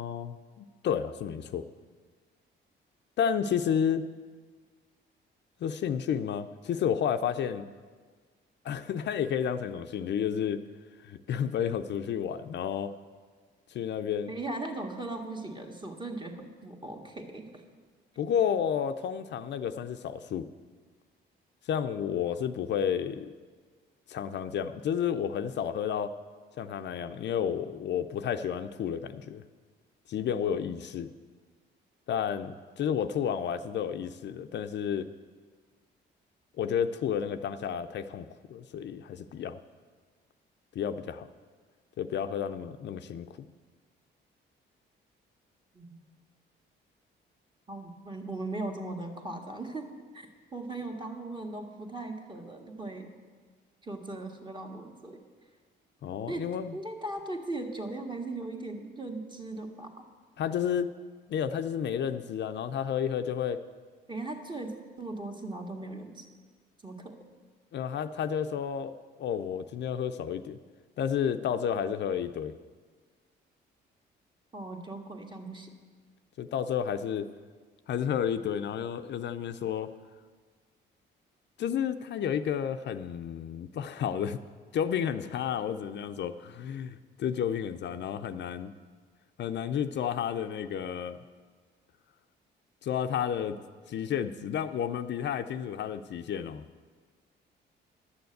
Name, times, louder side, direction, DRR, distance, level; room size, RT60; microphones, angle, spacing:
voice 1, 0.0-1.6 3.2-4.0 5.6-7.7 8.6-10.6 11.0-12.9 13.7-14.3 18.2-20.5 21.7-23.3 24.1-26.1 26.6-29.4 30.1-31.1 32.1-35.1 36.6-39.6 40.7-41.3 42.0-43.5 56.0-56.7 60.4-60.9 61.3-63.6 67.7-70.6 71.0-72.5 76.4-77.3 77.9-79.9 81.6-84.4 84.7-88.7 89.4-91.2 92.8-93.6 93.9-96.6, left 8 dB, 60° left, 9 dB, 0.5 m, -31 dB
voice 2, 14.3-17.6 45.7-46.0 47.7-50.3 50.5-53.1 53.8-55.2 56.3-56.5 56.7-60.0 64.1-66.3 66.8-67.2 74.5-75.7, right 2 dB, 25° right, 2 dB, 1.7 m, -38 dB
11.0 x 7.0 x 7.9 m, 1.5 s
cardioid pair, 90°, 20 cm